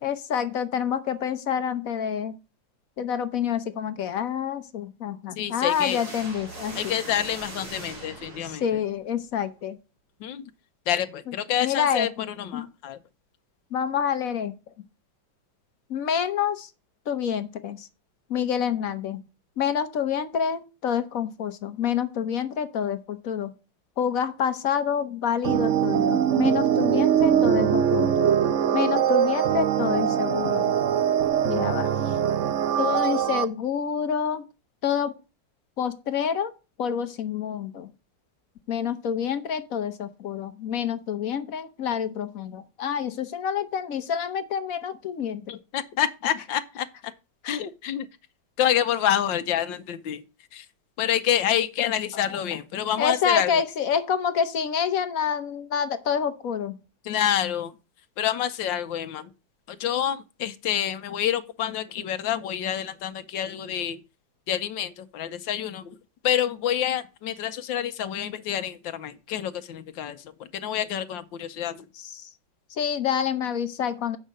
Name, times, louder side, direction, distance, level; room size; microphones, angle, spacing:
voice 1, 0.0-2.4 3.0-6.9 8.4-9.8 11.3-11.4 11.6-12.2 12.5-12.7 13.7-14.6 15.9-16.7 17.1-17.9 18.3-19.2 19.6-23.5 24.0-28.3 28.7-30.7 31.4-31.9 32.8-34.4 34.8-35.1 35.8-36.5 36.8-37.9 38.7-45.6 47.4-47.6 52.1-52.4 53.0-56.8 72.0-72.3 72.7-74.2, left 8 dB, 60° left, 1.0 m, -27 dB
voice 2, 5.4-6.0 6.8-8.6 10.2-10.5 10.9-13.0 45.5-46.9 47.5-48.1 48.6-50.2 50.5-50.6 51.0-53.6 57.0-57.7 58.2-59.3 59.7-64.0 64.5-65.9 66.2-71.8, left 10 dB, 80° left, 1.4 m, -27 dB
sound 1, 5.6-9.0, right 2 dB, 55° right, 3.9 m, -40 dB
sound 2, 25.4-33.5, right 9 dB, 80° right, 0.6 m, -22 dB
7.3 x 5.5 x 7.5 m
omnidirectional pair, 2.1 m